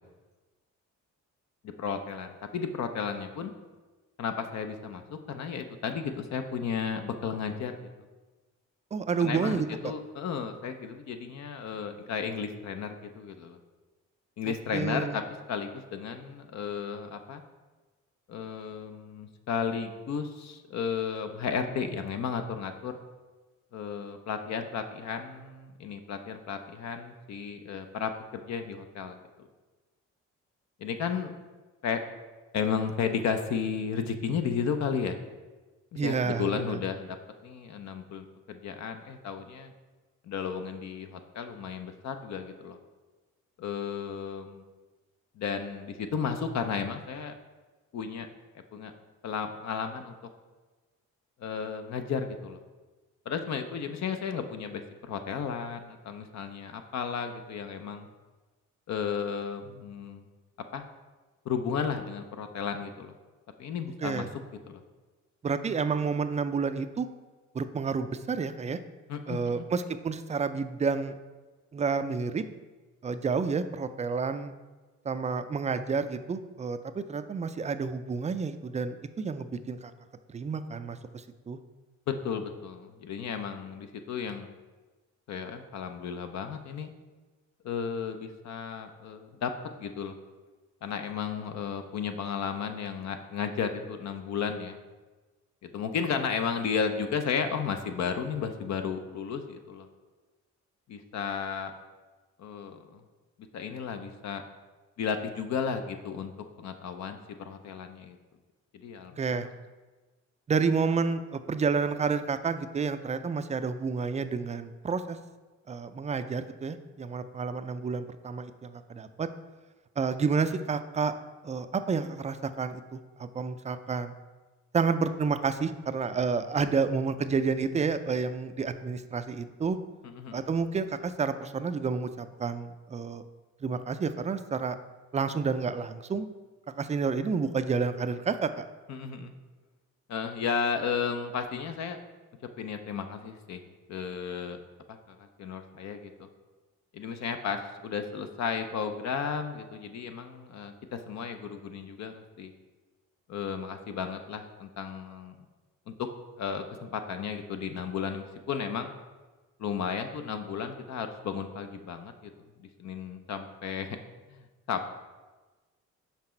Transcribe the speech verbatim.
Di perhotelan, tapi di perhotelannya pun, kenapa saya bisa masuk, karena ya itu tadi gitu, saya punya bekal ngajar gitu. Oh, ada Karena emang hubungannya di gitu, situ Kak? heeh, saya di situ jadinya, eee, kayak English trainer gitu gitu loh. English trainer Oke. tapi sekaligus dengan, eee, apa, mmm, sekaligus, eee, H-R-D yang memang ngatur-ngatur, eee, pelatihan-pelatihan ini, pelatihan-pelatihan si, eee, para pekerja di hotel gitu. Ini kan kayak emang kayak dikasih rezekinya di situ kali ya. Saya Iya, kebetulan betul. udah dapet nih enam bulan pekerjaan, eh taunya ada lowongan di hotel lumayan besar juga gitu loh. Mmm, dan di situ masuk karena emang saya punya kayak punya pela pengalaman untuk, eee, ngajar gitu loh. Padahal cuma itu aja, misalnya saya nggak punya basic perhotelan atau misalnya apalah gitu yang emang, mmm, apa, berhubungan lah dengan perhotelan gitu loh. Tapi ini bisa Oke. masuk gitu loh. Berarti emang momen enam bulan itu berpengaruh besar ya, Kak, ya? Mhm Eee, mhm. meskipun secara bidang nggak mirip, eee, jauh ya perhotelan sama mengajar gitu, eee, tapi ternyata masih ada hubungannya itu dan itu yang ngebikin Kakak keterima kan masuk ke situ. Betul betul. Jadinya emang di situ yang kayak alhamdulillah banget ini, eee, bisa, eee, dapet gitu loh. Karena emang, eee, punya pengalaman yang nga ngajar itu enam bulan ya. Gitu, mungkin karena emang dia juga saya, oh masih baru nih, masih baru lulus gitu loh. Bisa, eee, bisa inilah, bisa dilatih jugalah gitu untuk pengetahuan si perhotelannya itu. Jadi ya Oke. alhamdulillah. Dari momen, eee, perjalanan karir Kakak gitu ya, yang ternyata masih ada hubungannya dengan proses, eee, mengajar gitu ya, yang mana pengalaman enam bulan pertama itu yang Kakak dapet, eee, gimana sih Kakak, eee, apa yang Kakak rasakan itu? Apa misalkan sangat berterima kasih karena, eee, ada momen kejadian itu ya, eee, yang di administrasi itu, Mhm atau mhm. mungkin Kakak secara personal juga mengucapkan, eee, terima kasih ya karena secara langsung dan nggak langsung, Kakak senior ini membuka jalan karir Kakak, Kak? Mhm mhm. Heeh, ya, mmm, pastinya saya ucapin ya terima kasih sih ke apa, kakak senior saya gitu. Jadi misalnya pas udah selesai program gitu, jadi emang, eee, kita semua ya guru-gurunya juga mesti, eee, makasih banget lah tentang untuk, eee, kesempatannya gitu di enam bulan, meskipun memang lumayan tuh enam bulan kita harus bangun pagi banget gitu, di Senin sampai Sab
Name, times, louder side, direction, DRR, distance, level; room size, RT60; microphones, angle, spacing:
voice 1, 1.6-3.5 4.2-7.9 9.2-13.6 14.4-15.2 15.5-17.4 18.3-22.9 23.7-29.5 30.8-31.3 31.8-32.0 32.5-35.2 35.9-37.2 37.4-39.7 40.3-42.8 43.6-44.6 45.4-47.3 47.9-48.3 48.7-48.9 49.2-50.1 51.4-52.6 53.3-58.1 58.9-60.2 60.7-60.8 61.5-63.1 63.6-64.3 64.7-64.8 69.1-69.6 82.1-84.5 85.3-86.9 87.6-89.5 89.8-90.1 90.8-94.8 95.6-99.9 100.9-101.7 102.4-103.0 103.5-104.4 105.0-106.3 106.6-107.2 107.4-108.2 108.7-109.5 130.0-130.4 138.9-139.3 140.1-142.0 142.6-143.6 143.9-144.6 144.9-146.3 146.9-152.5 153.3-155.3 155.9-156.1 156.4-158.9 159.6-162.3 162.6-164.0 164.3-164.4 164.7-164.9, left 6 dB, 65° left, 7 dB, 0.7 m, -33 dB
voice 2, 8.9-9.9 14.5-15.2 36.0-36.8 64.0-64.3 65.4-67.1 67.5-68.8 69.3-71.2 71.7-72.5 73.0-74.5 75.0-79.9 80.3-81.6 109.2-109.5 110.5-115.2 115.7-119.3 120.0-121.1 121.4-124.1 124.7-129.8 130.3-133.2 133.6-134.8 135.1-136.3 136.8-138.6, right 5 dB, 25° right, 10 dB, 0.4 m, -30 dB
5.8 x 5.1 x 4.4 m, 1.3 s
cardioid pair, 90°, 30 cm